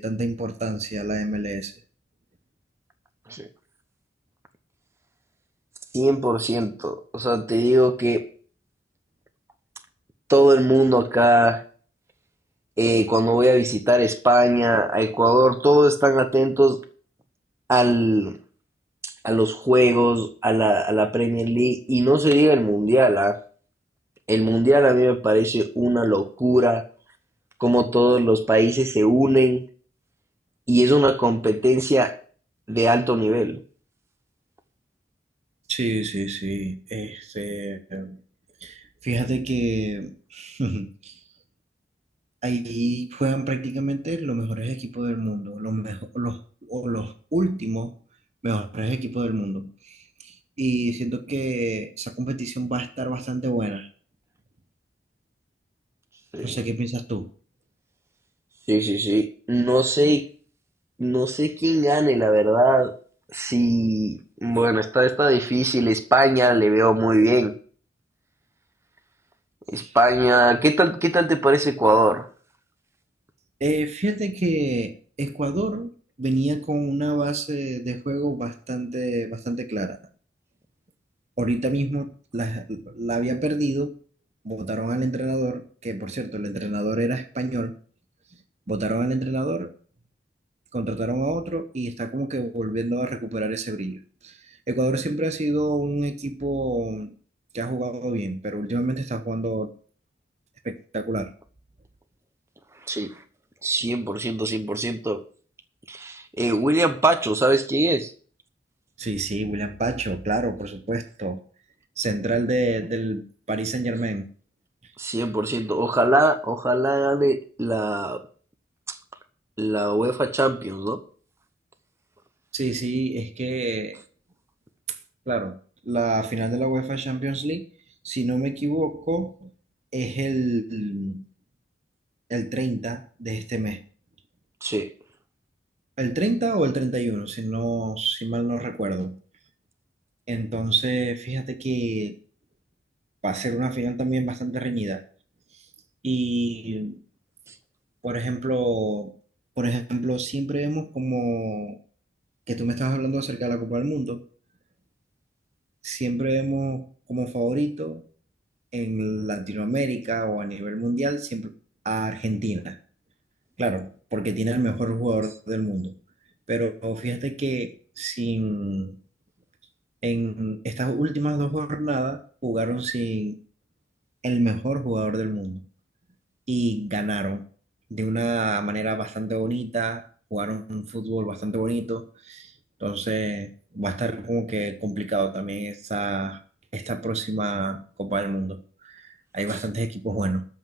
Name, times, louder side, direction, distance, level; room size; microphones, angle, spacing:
voice 1, 0.0-1.7 35.7-38.2 38.6-41.2 42.4-47.9 48.4-53.9 56.4-57.3 69.8-70.0 73.6-75.9 76.2-80.0 81.4-83.9 84.4-87.8 88.7-89.7 90.7-94.4 94.7-97.1 97.5-99.7 100.6-101.3 109.0-111.4 112.0-114.3 122.5-124.0 124.9-125.0 125.3-125.6 125.9-127.6 128.0-129.5 129.9-131.2 132.3-133.8 136.0-139.2 140.3-142.2 143.2-145.0 146.0-147.0 148.0-149.1 149.6-151.8 152.5-154.2 155.8-158.0 158.7-161.5 161.8-162.8 163.6-165.9 166.5-169.0 170.0-173.4 174.2-175.6 176.5-177.4 177.9-182.5 182.8-186.4 186.7-190.4, right 2 dB, 40° right, 0.8 m, -27 dB
voice 2, 5.9-8.2 10.3-11.6 12.8-16.8 17.7-18.4 19.0-23.4 24.3-26.8 27.6-29.6 30.7-32.2 32.7-33.6 56.3-56.6 58.7-60.2 61.0-62.9 63.3-67.5 69.7-72.3 102.9-103.1 103.6-105.2 105.9-108.1 115.0-118.2 118.9-119.0 119.6-121.0 134.6-134.9, right 1 dB, 15° right, 0.9 m, -20 dB
13.0 x 5.8 x 7.7 m
head